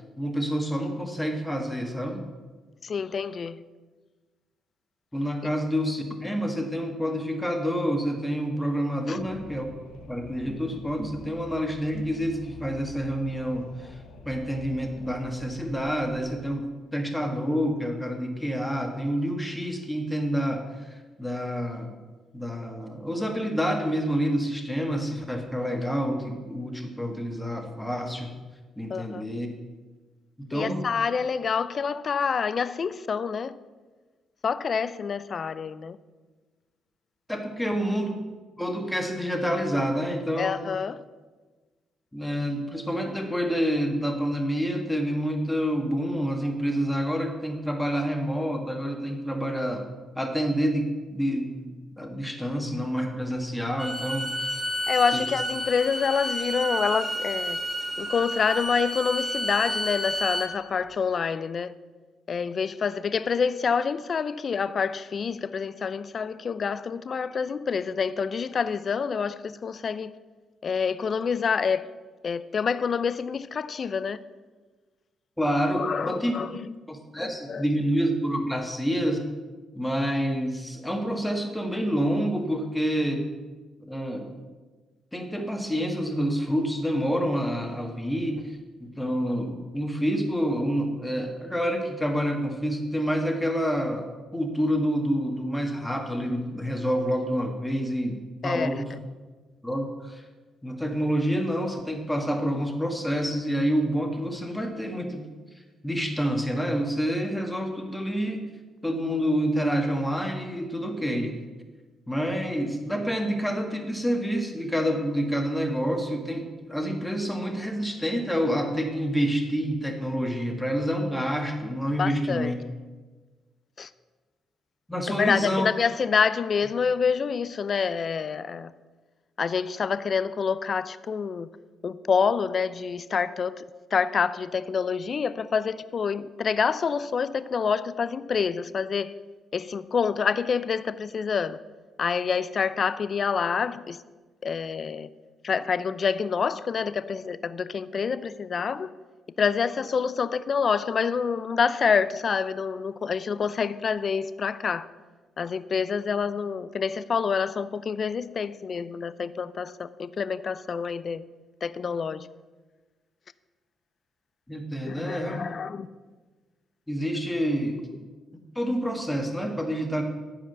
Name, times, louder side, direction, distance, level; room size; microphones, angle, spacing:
voice 1, 0.2-2.2 5.1-9.7 10.1-14.0 14.3-21.9 22.3-28.3 28.8-29.5 30.5-30.8 37.3-38.2 38.6-40.6 42.1-49.9 50.2-51.7 52.0-54.6 55.1-55.3 75.4-76.4 76.9-79.2 79.7-83.3 83.8-84.4 85.1-98.9 99.6-100.2 100.6-105.3 105.8-108.5 108.8-111.3 112.1-122.6 124.9-125.7 164.5-165.4 166.9-167.8 168.3-170.0, equal, 10° left, 1.7 m, -28 dB
voice 2, 2.8-3.6 9.1-9.2 28.9-29.2 30.5-33.6 34.4-36.0 40.4-41.0 54.9-57.6 58.0-61.7 62.3-70.1 70.6-71.9 72.2-74.2 75.7-76.6 77.2-77.6 98.4-98.7 122.0-122.5 123.8-123.9 125.2-128.7 129.4-131.5 131.8-133.7 133.9-139.1 139.5-141.6 142.0-144.0 144.4-145.1 145.4-148.9 149.4-154.9 155.4-161.2 161.6-162.3 164.8-165.9, left 6 dB, 50° left, 0.5 m, -27 dB
Wind, 9.2-16.5, left 4 dB, 80° left, 1.0 m, -48 dB
Bowed string instrument, 53.8-60.5, equal, 10° right, 1.9 m, -30 dB
12.5 x 5.0 x 6.9 m
supercardioid pair, 70°, 0 cm